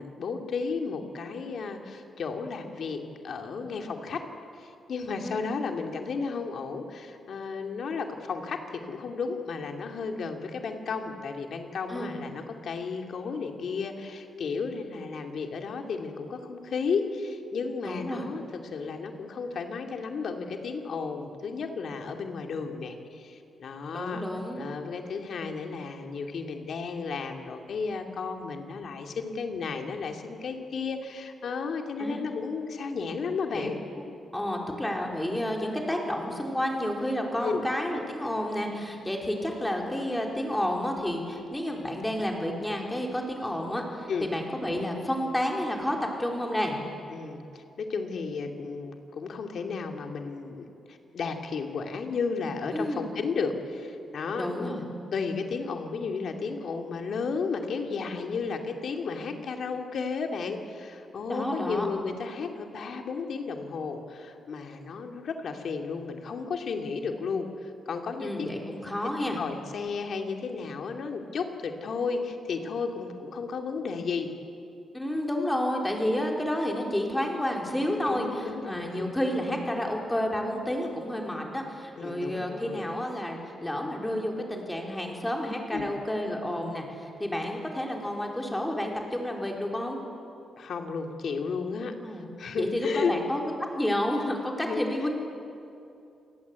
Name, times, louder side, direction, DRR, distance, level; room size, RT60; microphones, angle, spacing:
voice 1, 0.0-3.0 3.2-4.2 4.6-24.2 24.6-33.8 37.4-37.6 44.1-44.3 47.1-54.8 55.1-68.5 69.2-74.3 78.1-79.1 82.0-82.8 85.7-85.9 90.6-93.1 94.6-94.8, left 5 dB, 55° left, 4 dB, 2.7 m, -33 dB
voice 2, 11.9-12.2 17.8-18.3 23.9-24.6 32.0-32.3 33.5-33.7 34.3-46.8 52.7-53.1 54.3-54.8 61.3-61.9 68.2-69.4 74.9-78.3 78.7-90.0 92.0-92.3 92.6-93.4 93.8-95.1, left 1 dB, 10° left, 1 dB, 4.1 m, -30 dB
28.5 x 19.0 x 8.4 m, 2.6 s
cardioid pair, 130°, 0 cm